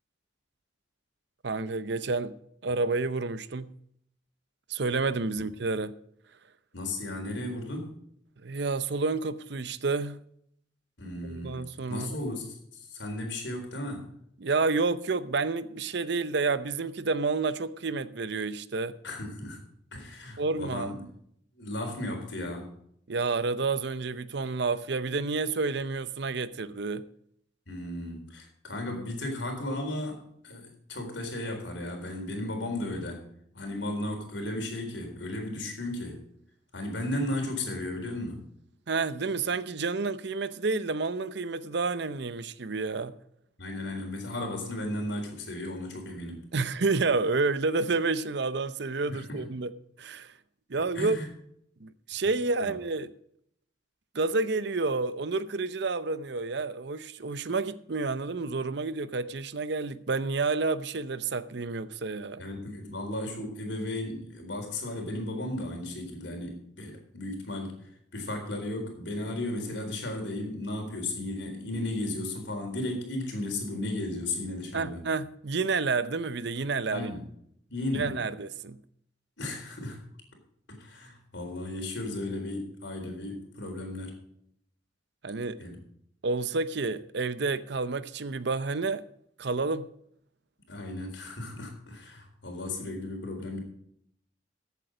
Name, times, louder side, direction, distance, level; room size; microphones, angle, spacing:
voice 1, 1.4-2.4 2.6-3.8 4.7-5.9 8.4-10.2 11.2-12.2 14.4-18.9 20.4-21.0 23.1-27.0 38.9-43.2 46.5-49.7 50.0-50.3 50.7-51.2 51.8-53.1 54.1-62.4 74.7-77.1 77.9-78.8 85.2-85.6 86.2-89.0 89.4-89.9, right 3 dB, 60° right, 0.7 m, -29 dB
voice 2, 6.7-7.9 11.0-11.6 11.9-14.1 19.0-19.6 19.9-21.0 21.6-22.7 27.7-33.2 33.5-36.2 36.7-38.5 43.6-46.4 49.1-49.5 50.9-51.3 52.6-52.7 62.4-67.9 68.1-75.0 76.9-77.3 77.7-78.1 79.4-80.0 80.7-84.1 85.6-85.8 90.7-93.6, left 1 dB, 70° left, 4.1 m, -35 dB
14.5 x 8.4 x 5.0 m
head